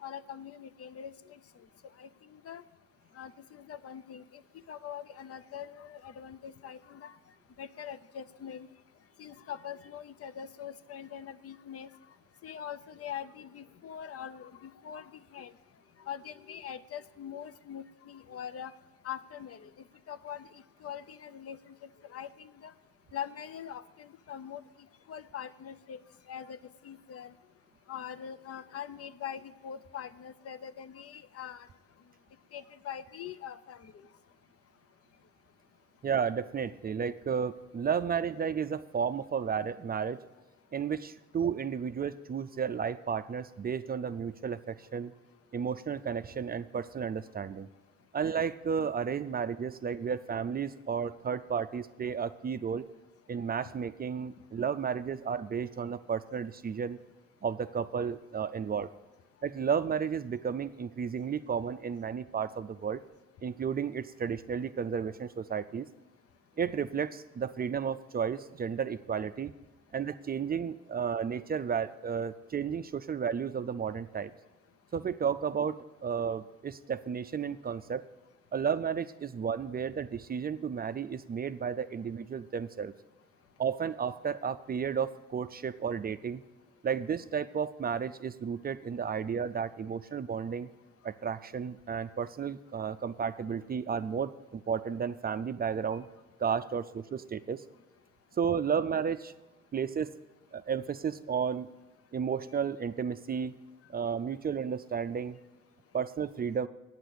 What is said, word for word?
or a community and restrictions. So I think the uh, this is the one thing. If we talk about the another advantage, so I think the better adjustment, since couples know each other so strength and a weakness. Say also they are the before or before the hand, or they may adjust more smoothly or uh, after marriage. If we talk about the equality in a relationship, so I think the love marriages often promote equal partnerships as a decision or uh, are made by the both partners rather than the uh, dictated by the uh, families. Yeah, definitely. Like uh, love marriage, like is a form of a var- marriage in which two individuals choose their life partners based on the mutual affection, emotional connection, and personal understanding. Unlike uh, arranged marriages, like where families or third parties play a key role in matchmaking, love marriages are based on the personal decision of the couple uh, involved. Like love marriage is becoming increasingly common in many parts of the world, including its traditionally conservation societies. It reflects the freedom of choice, gender equality, and the changing uh, nature, va- uh, changing social values of the modern times. So, if we talk about uh, its definition and concept, a love marriage is one where the decision to marry is made by the individuals themselves, often after a period of courtship or dating. Like this type of marriage is rooted in the idea that emotional bonding, attraction, and personal uh, compatibility are more important than family background, caste, or social status. So, love marriage places uh, emphasis on emotional intimacy, uh, mutual understanding, personal freedom,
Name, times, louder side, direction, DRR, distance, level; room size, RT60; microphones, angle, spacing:
voice 1, 0.0-1.1 2.0-2.6 3.2-4.2 4.7-7.2 7.6-8.7 9.2-11.9 12.4-15.5 16.1-18.7 19.0-19.7 20.1-20.5 20.8-21.6 22.1-22.7 23.1-24.6 25.1-26.0 26.3-26.6 26.8-27.3 27.9-31.7 32.5-33.9, left 9 dB, 50° left, 14 dB, 0.5 m, -42 dB
voice 2, 36.0-40.2 40.7-45.1 45.5-47.7 48.1-52.9 53.3-57.0 57.4-58.9 59.4-63.0 63.4-65.9 66.6-69.5 69.9-74.3 74.9-78.0 78.5-82.9 83.6-86.4 86.8-90.7 91.0-96.1 96.4-97.6 98.4-99.3 99.7-100.1 100.5-101.7 102.1-103.6 103.9-105.4 105.9-106.7, right 7 dB, 30° right, 12 dB, 0.4 m, -33 dB
8.9 x 6.2 x 8.4 m, 1.0 s
cardioid pair, 90°, 30 cm